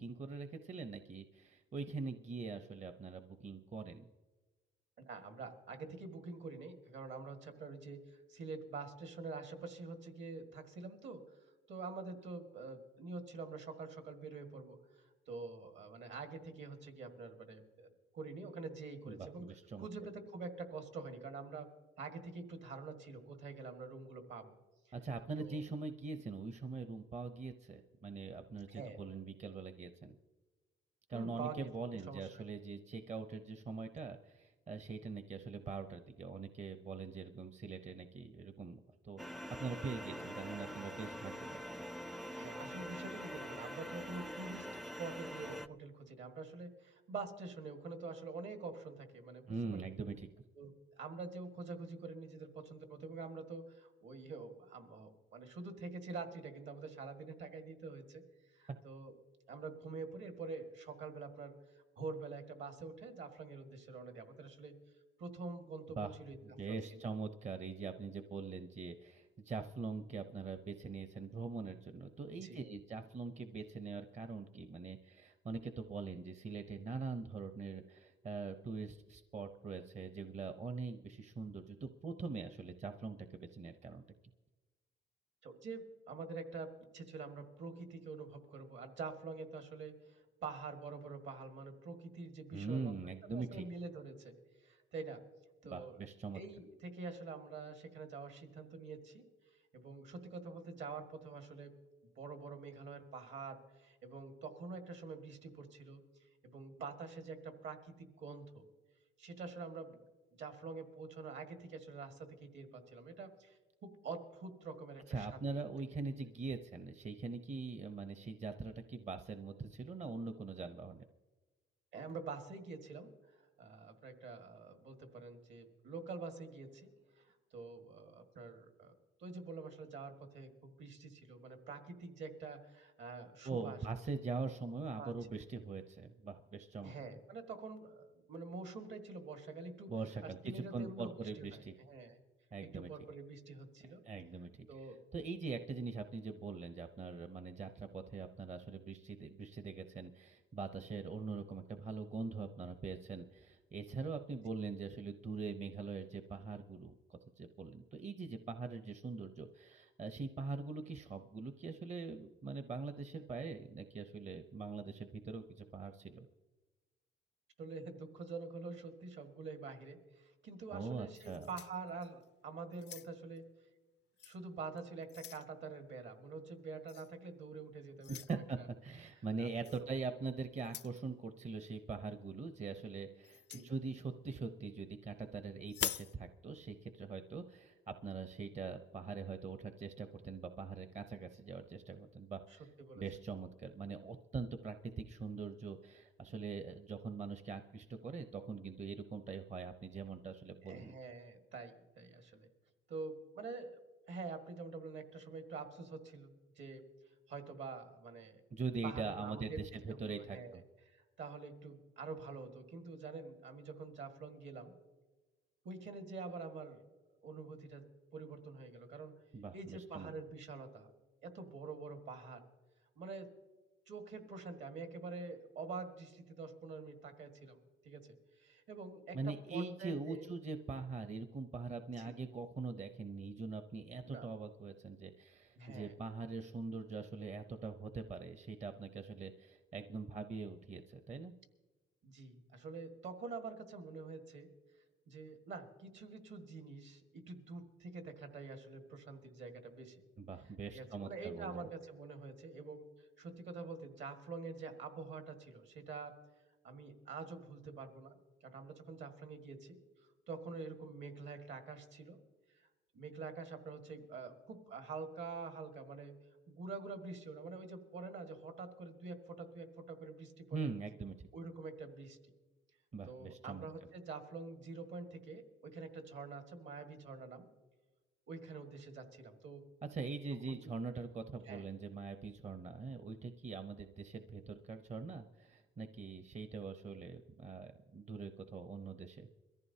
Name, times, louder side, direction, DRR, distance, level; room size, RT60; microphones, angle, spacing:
voice 1, 0.0-4.1 19.1-19.9 24.9-30.2 31.1-41.6 49.5-50.3 66.0-66.2 66.4-84.0 92.5-93.6 95.6-96.4 115.1-121.1 133.4-136.9 139.9-141.7 142.5-142.9 144.0-144.7 145.1-166.3 170.7-171.5 178.1-192.7 193.0-200.9 208.5-210.6 219.3-220.1 229.1-241.3 250.2-251.7 270.5-271.3 272.9-273.7 279.8-289.3, right 4 dB, 35° right, 9 dB, 0.7 m, -43 dB
voice 2, 5.1-19.5 19.8-21.7 22.0-24.6 25.4-25.6 28.7-29.0 31.1-32.4 42.3-49.9 50.5-50.7 51.0-58.2 58.5-59.1 59.5-64.7 65.2-66.4 66.7-67.0 72.4-72.6 85.4-92.9 93.3-94.3 94.6-95.2 95.6-96.0 96.3-99.2 99.7-101.7 102.2-106.0 106.4-108.7 109.2-110.0 110.4-115.4 121.9-126.9 127.2-128.9 129.2-133.8 135.0-135.1 136.8-139.9 140.2-142.2 142.6-144.0 144.7-145.0 154.3-154.4 167.6-173.4 174.2-178.4 179.4-179.9 183.5-183.7 192.8-193.0 200.6-202.5 202.9-203.8 204.1-206.8 207.3-208.4 208.8-209.6 209.9-210.6 210.9-214.7 215.6-216.8 217.2-217.8 218.1-219.1 219.5-220.9 221.2-222.4 223.0-223.3 223.9-227.6 227.8-228.1 228.4-230.3 232.0-232.1 234.0-234.3 235.6-235.9 242.0-244.5 245.1-250.0 250.7-256.1 256.6-259.8 260.3-262.2 262.5-262.7 262.9-266.1 266.5-270.7 271.3-272.2 273.1-277.5 278.3-279.6 280.5-280.6 281.5-281.6, right 4 dB, 70° right, 6 dB, 1.8 m, -47 dB
sound 1, 39.2-45.7, equal, ahead, 0.4 m, -45 dB
sound 2, 171.1-172.3 172.7-173.4 174.2-174.4 174.8-175.5 176.9-177.1 178.0-178.3 179.6-179.8 180.6-181.0 183.2-183.7 185.7-186.1, left 11 dB, 60° left, 0.5 m, -44 dB
22.0 x 14.5 x 2.8 m, 1.2 s
cardioid pair, 90°, 20 cm